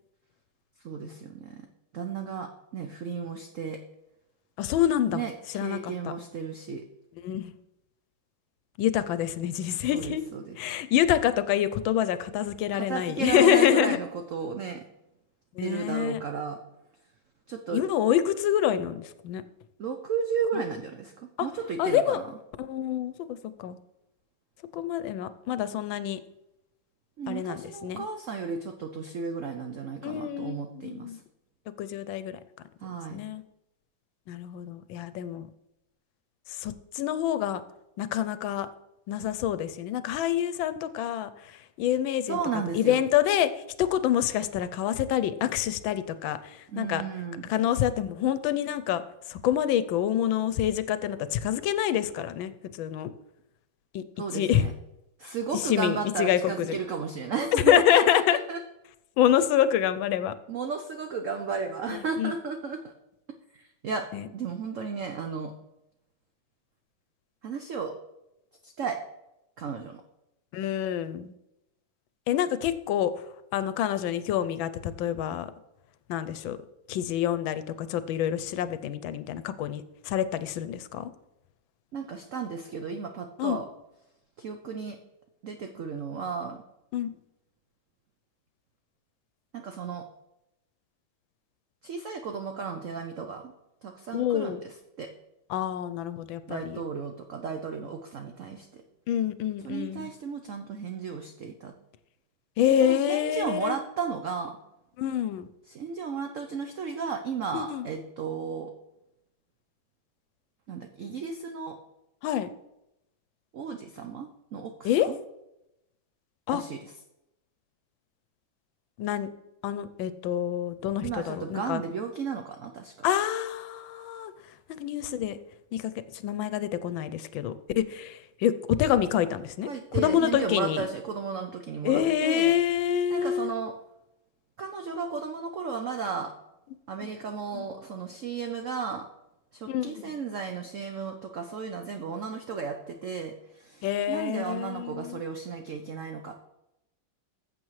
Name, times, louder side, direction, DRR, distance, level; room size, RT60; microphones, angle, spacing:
voice 1, 0.8-1.7 1.9-3.8 5.1-6.8 9.9-10.6 12.7-14.8 15.6-16.6 17.5-17.8 19.8-22.3 27.2-31.2 32.8-33.2 42.3-43.0 46.7-47.4 54.2-54.7 55.2-58.6 60.5-62.9 63.5-64.1 64.3-65.5 67.4-67.9 68.6-69.0 69.6-70.0 81.9-83.7 84.4-85.0 85.4-86.6 89.5-90.1 91.8-93.5 93.8-95.1 96.5-98.8 99.6-101.7 102.8-104.6 105.7-108.7 110.7-111.8 113.5-115.2 116.5-116.8 121.0-123.1 129.7-132.5 133.1-133.7 134.6-136.3 136.9-139.1 139.5-146.3, right 5 dB, 75° right, 5 dB, 0.7 m, -34 dB
voice 2, 4.6-5.2 5.5-6.1 7.2-7.5 8.8-10.2 10.6-14.0 15.5-16.2 17.7-19.4 20.5-20.6 21.4-21.5 21.8-22.2 22.6-23.8 24.7-26.2 27.3-28.0 30.0-31.2 31.8-32.4 33.1-33.4 34.3-35.5 36.5-37.6 38.0-38.7 39.1-42.4 42.7-47.0 47.5-49.0 49.3-52.5 52.8-53.1 53.9-54.0 54.3-54.7 55.5-56.8 57.5-58.4 59.2-60.3 61.9-62.3 64.1-64.3 70.5-71.3 72.3-73.1 73.5-75.5 76.1-76.6 76.9-81.1 83.4-83.6 86.9-87.1 94.1-94.6 95.5-96.8 99.1-100.1 102.6-103.8 105.0-105.5 107.5-107.9 112.2-112.5 114.8-115.1 116.5-116.6 119.0-119.3 119.6-121.8 123.0-124.3 124.7-125.4 125.7-130.9 131.8-133.5 137.5-137.7 139.7-140.1 143.8-145.2, left 10 dB, 80° left, 13 dB, 1.3 m, -27 dB
14.0 x 7.5 x 3.1 m, 0.89 s
omnidirectional pair, 2.2 m